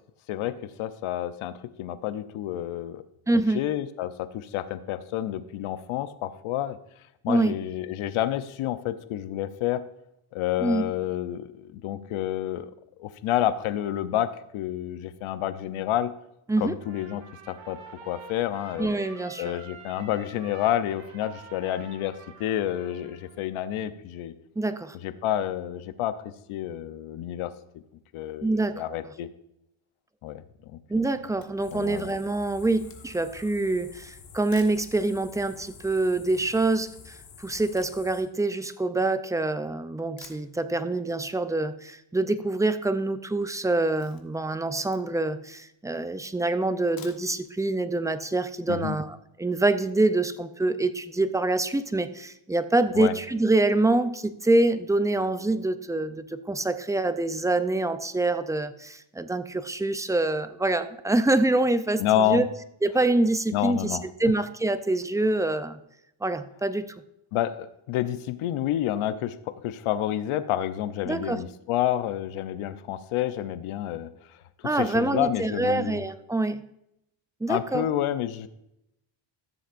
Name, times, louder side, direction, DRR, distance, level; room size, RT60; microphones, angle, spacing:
voice 1, 0.3-1.5 1.8-3.0 3.5-6.8 7.2-9.8 10.3-12.7 13.0-16.1 16.6-18.9 19.4-22.1 22.4-24.3 25.0-27.5 28.1-29.3 30.2-30.8 31.7-32.1 48.7-49.0 52.9-53.1 62.0-62.5 63.5-64.0 67.3-74.1 74.7-76.0 77.5-78.5, left 12 dB, 80° left, 12 dB, 0.8 m, -29 dB
voice 2, 3.3-3.6 7.3-7.6 10.6-10.9 16.5-16.8 18.8-19.5 24.6-25.0 28.4-28.8 30.9-62.5 62.8-65.8 66.2-66.9 71.1-71.4 74.6-76.6 77.4-77.9, right 2 dB, 5° right, 11 dB, 0.4 m, -26 dB
Trumpet, 16.8-23.4, right 4 dB, 70° right, 3.1 m, -48 dB
Camera, 31.2-34.8 35.5-35.6 35.8-39.5 39.9-40.0 40.2-41.0 41.3-41.4 41.7-41.8 42.0-42.4 42.7-43.0 43.3-45.3 45.8-45.9 46.7-47.5 47.9-48.0 48.3-48.4, left 6 dB, 45° left, 1.5 m, -53 dB
sound 1, 31.6-38.2, left 5 dB, 60° left, 1.6 m, -48 dB
13.5 x 7.2 x 2.5 m, 0.81 s
cardioid pair, 95°, 49 cm